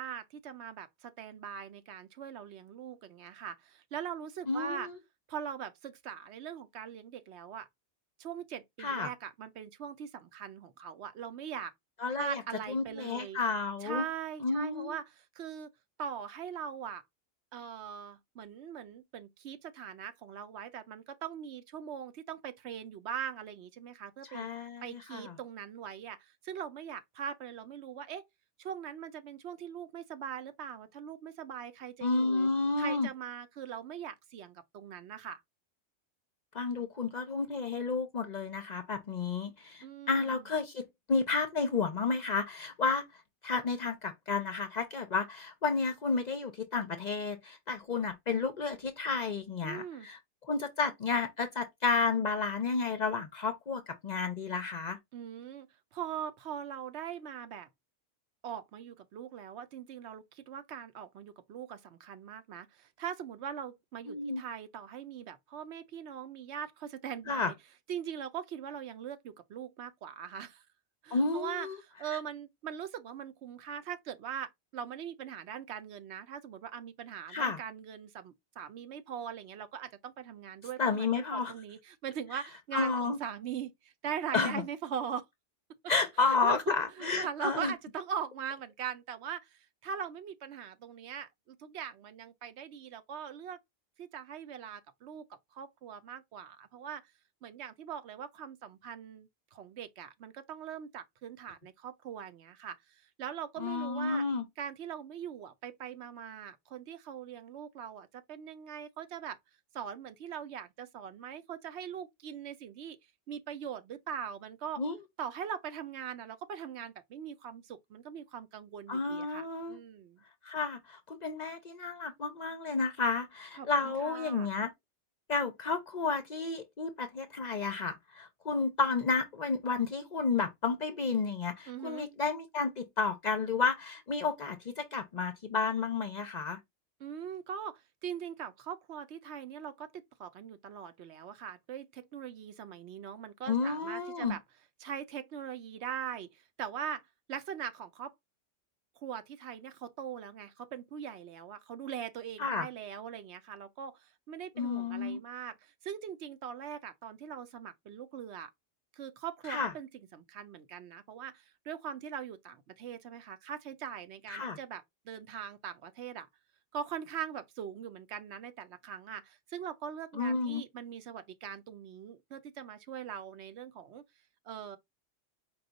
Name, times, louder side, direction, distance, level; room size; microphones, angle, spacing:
voice 1, 0.0-4.9 5.3-7.7 8.2-11.7 12.1-13.4 13.8-15.0 15.3-15.7 16.0-17.0 17.5-24.5 24.8-28.3 28.6-32.5 32.8-35.4 39.8-40.5 49.6-50.1 55.1-57.7 58.4-67.5 67.9-70.6 71.0-85.3 86.2-93.6 94.0-95.2 95.5-97.1 97.4-104.2 104.6-109.4 109.7-113.0 113.3-114.8 115.2-120.2 123.6-124.5 131.7-132.1 137.0-144.4 144.8-148.1 149.0-158.5 159.0-166.3 166.7-174.0 174.5-174.8, right 8 dB, 75° right, 0.9 m, -41 dB
voice 2, 4.5-4.9 8.8-9.1 12.0-12.4 12.7-14.0 14.4-14.9 24.3-25.3 32.0-33.1 36.5-43.0 43.4-50.2 50.5-55.0 64.1-64.4 67.3-67.5 71.1-71.8 72.1-72.2 77.3-77.6 80.8-81.5 82.7-83.2 84.3-84.6 85.9-87.7 103.6-104.5 114.8-114.9 118.9-119.8 120.4-124.7 125.3-136.6 143.5-144.4 152.4-152.7 154.6-155.2 159.5-159.7 164.3-164.6 170.1-170.6, left 4 dB, 50° left, 0.5 m, -31 dB
4.7 x 2.3 x 3.9 m
omnidirectional pair, 1.2 m